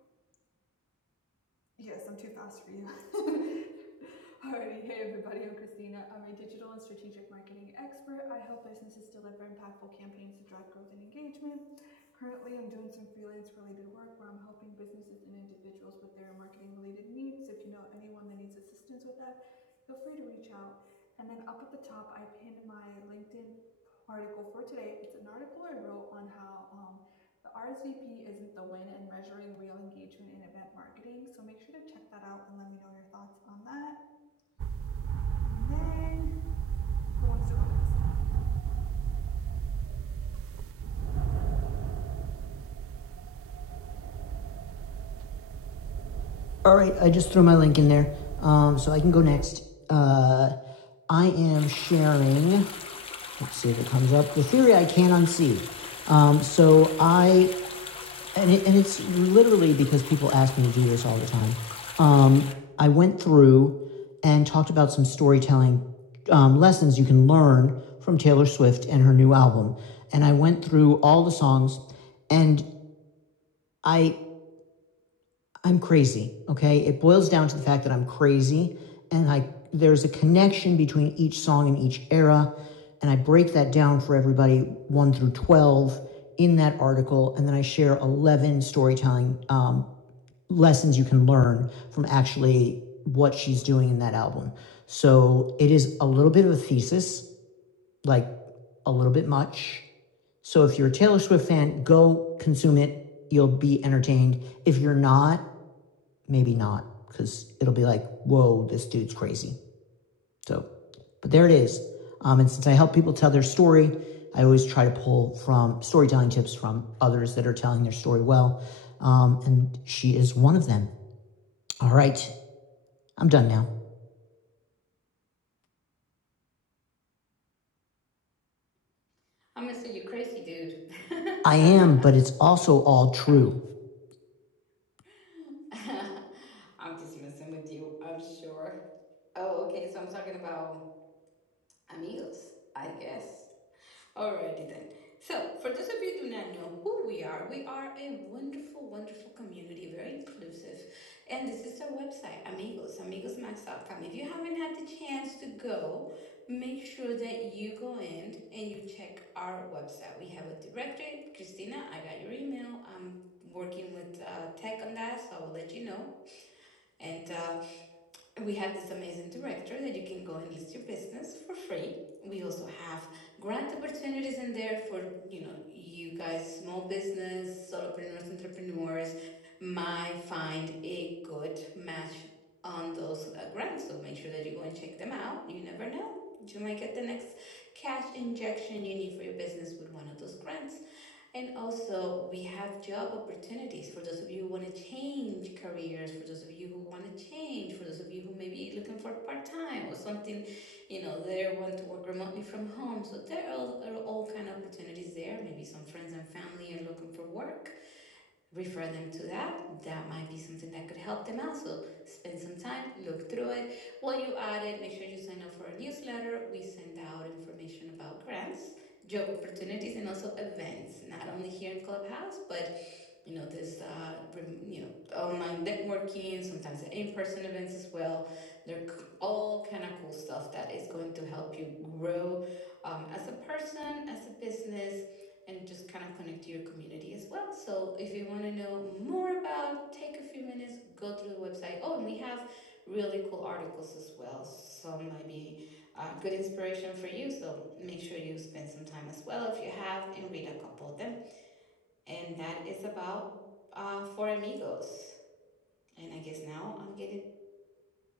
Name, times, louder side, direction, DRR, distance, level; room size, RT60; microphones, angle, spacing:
voice 1, 1.8-19.5 19.9-20.7 21.2-23.5 24.1-27.0 27.4-34.0 35.4-36.4 37.2-37.8, left 1 dB, 90° left, 0 dB, 2.3 m, -45 dB
sound 1, 34.6-49.5, right 7 dB, 65° right, 0.3 m, -32 dB
voice 2, 46.6-48.1 48.4-49.6 49.9-50.6 51.1-52.7 53.4-57.5 58.3-63.8 64.2-65.8 66.3-67.8 68.0-72.6 73.8-74.2 75.6-78.7 79.1-86.0 86.4-89.9 90.5-92.8 93.1-97.2 98.0-98.2 98.9-99.8 100.4-102.9 103.3-105.4 106.3-106.8 107.1-109.5 110.5-110.6 111.2-111.8 112.2-113.9 114.3-120.9 121.8-122.3 123.2-123.7 131.4-133.5, left 6 dB, 60° left, 12 dB, 0.3 m, -20 dB
small river, 51.5-62.5, left 5 dB, 25° left, 0.8 m, -39 dB
voice 3, 129.6-132.1 135.0-138.8 139.3-140.8 141.9-142.5 142.7-143.4 143.7-167.9 168.4-172.0 172.2-182.3 182.6-208.2 208.5-251.5 252.1-255.2 255.9-257.2, left 1 dB, ahead, -5 dB, 4.0 m, -40 dB
18.0 x 10.0 x 2.7 m, 1.4 s
head